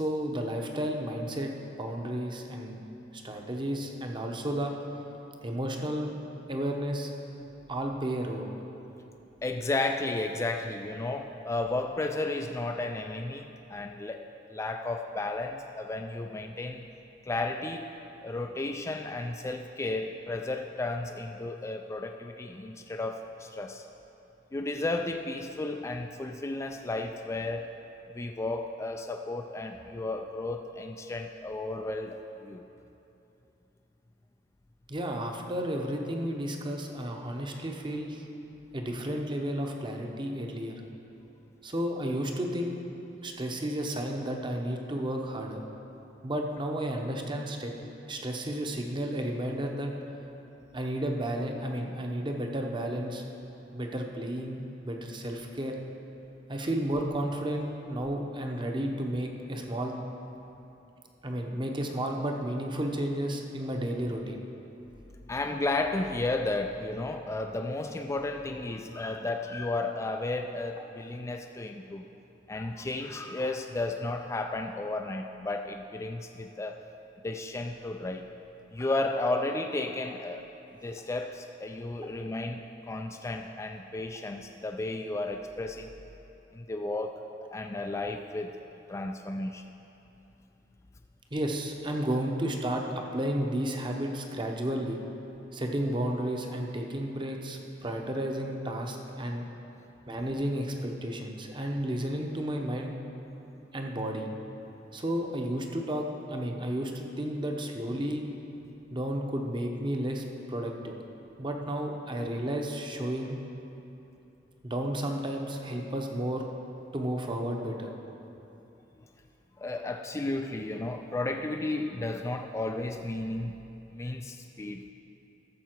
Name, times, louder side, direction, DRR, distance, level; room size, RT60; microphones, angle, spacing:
voice 1, 0.0-2.8 3.1-4.7 5.4-6.1 6.5-7.1 7.7-8.5 34.9-38.3 38.7-40.8 41.6-42.8 43.2-45.6 46.2-47.7 48.1-49.9 50.7-53.2 53.7-55.8 56.5-60.0 61.2-64.4 91.3-95.0 95.5-99.5 100.1-102.9 103.7-104.3 104.9-108.3 108.9-111.0 111.4-113.4 114.6-116.5 116.9-117.9, right 1 dB, 25° right, 2 dB, 0.8 m, -32 dB
voice 2, 9.4-14.2 14.5-16.9 17.3-17.9 18.2-23.8 24.5-27.7 28.1-32.7 65.3-72.1 72.5-76.8 77.2-78.3 78.7-80.4 80.8-85.9 86.5-87.2 87.5-88.6 88.9-89.6 119.6-123.5 123.9-124.9, left 2 dB, 15° left, 4 dB, 0.3 m, -33 dB
13.5 x 6.8 x 4.5 m, 2.9 s
head